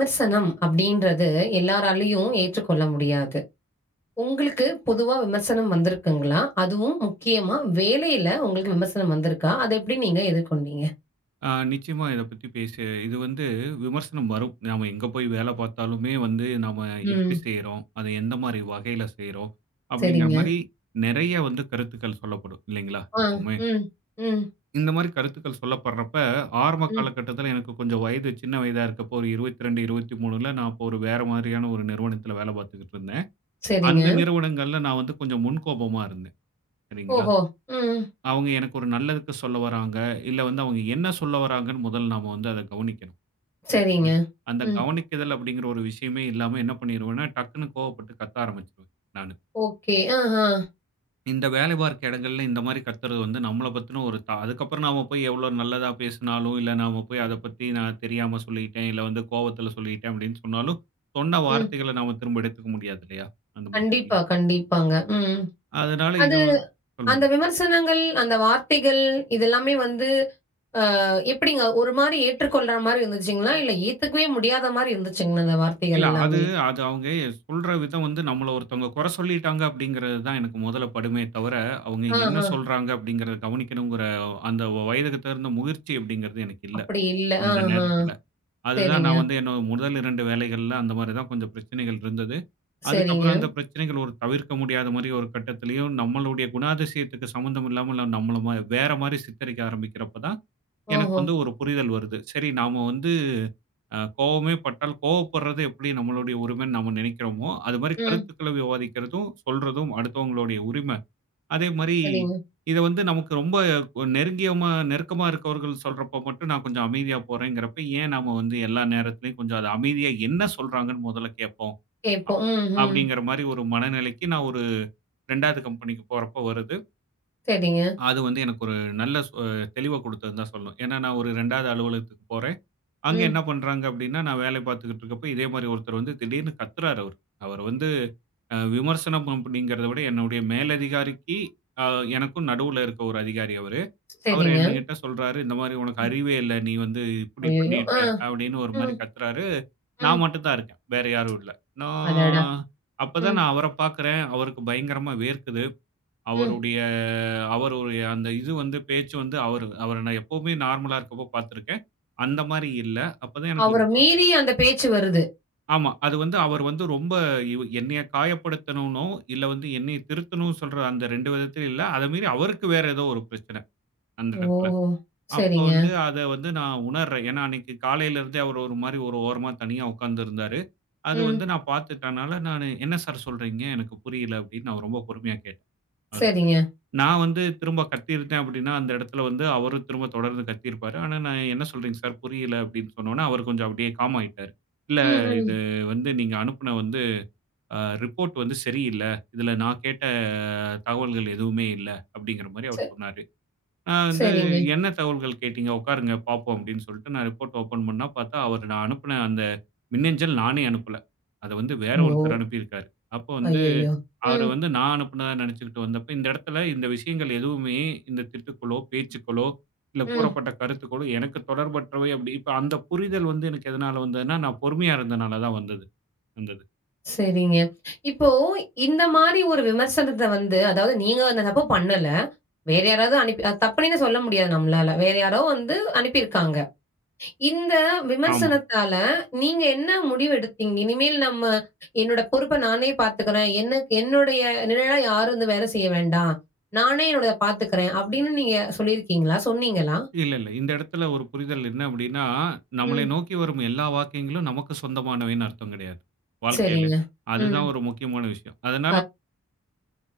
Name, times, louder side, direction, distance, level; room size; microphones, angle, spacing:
voice 1, 0.0-3.4 4.2-10.9 17.0-17.4 20.0-20.5 23.1-23.9 24.2-24.5 26.9-27.0 33.6-34.2 37.1-38.1 43.7-44.2 44.6-44.8 49.5-50.7 61.5-61.7 63.7-65.5 66.2-66.6 67.1-70.3 70.7-76.5 82.1-82.5 86.9-88.1 88.8-89.2 92.9-93.5 100.9-101.3 108.0-108.2 112.0-112.4 122.0-123.0 127.5-128.0 133.1-133.3 144.2-144.8 146.0-146.1 147.4-148.2 148.7-149.0 150.0-150.2 152.0-152.4 153.2-153.4 156.3-156.5 163.6-165.3 174.3-175.0 175.4-175.9 181.1-181.4 186.1-186.7 195.0-195.5 202.8-202.9 204.2-204.7 211.9-212.4 213.4-214.0 214.2-214.5 220.1-220.3 227.1-232.3 232.7-236.7 237.2-241.6 241.9-246.4 246.7-250.1 252.8-253.1 256.5-257.0 257.4-257.7 258.9-259.0, equal, 10° left, 1.1 m, -22 dB
voice 2, 11.4-12.3 12.5-19.5 19.9-20.7 20.9-23.1 23.3-23.6 24.7-33.3 33.8-36.3 36.9-37.3 38.2-43.1 44.0-44.1 44.5-47.9 48.2-48.6 49.1-49.3 51.3-60.8 61.1-63.3 63.6-63.8 65.7-66.6 67.0-67.2 75.9-86.9 87.4-88.2 88.6-92.4 92.8-100.4 100.9-103.5 103.9-111.0 111.5-112.3 112.7-121.7 122.8-124.9 125.3-126.8 128.0-132.0 132.3-132.6 133.0-137.1 137.4-138.1 138.5-141.5 141.8-143.9 144.3-149.6 150.0-150.6 150.9-152.6 153.0-155.7 156.3-161.8 162.2-164.0 165.7-173.6 174.2-174.7 175.3-180.7 181.0-185.5 186.1-186.2 186.9-194.5 194.9-197.2 197.7-203.1 203.9-209.6 209.9-211.0 211.4-212.8 213.1-213.9 214.2-219.5 219.9-225.8 226.4-226.6 238.2-238.6 250.1-256.0 256.4-256.9 257.3-259.0, right 6 dB, 75° right, 0.4 m, -26 dB
4.1 x 2.1 x 2.3 m
head